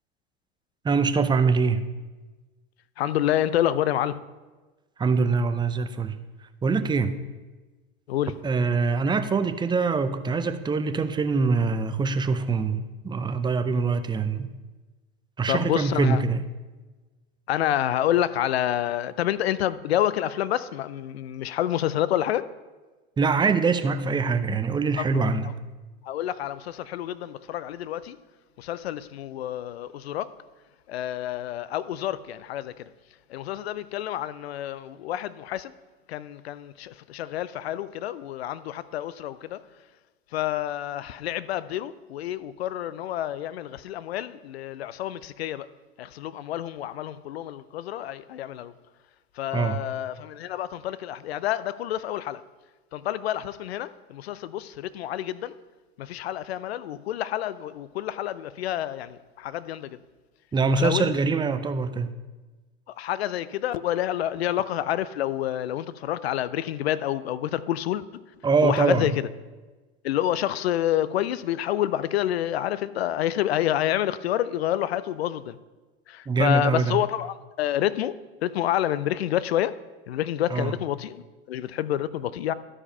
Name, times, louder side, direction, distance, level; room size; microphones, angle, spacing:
voice 1, 0.8-1.8 5.0-6.1 6.6-7.2 8.4-14.5 15.4-16.5 23.2-25.5 49.5-49.8 60.5-62.1 68.4-69.2 76.3-77.0 80.5-80.8, right 4 dB, 15° right, 0.5 m, -24 dB
voice 2, 3.0-4.2 8.1-8.3 15.5-16.2 17.5-22.5 26.0-28.2 28.6-30.3 30.9-32.7 33.3-35.7 36.1-39.6 40.3-45.7 46.0-48.7 49.4-52.4 52.9-55.5 56.0-60.0 60.8-61.1 63.0-68.2 68.6-69.1 70.0-75.6 76.1-78.1 78.4-79.8 80.1-82.5, left 12 dB, 90° left, 0.5 m, -28 dB
12.5 x 5.0 x 5.4 m
hypercardioid pair, 95°, 30 cm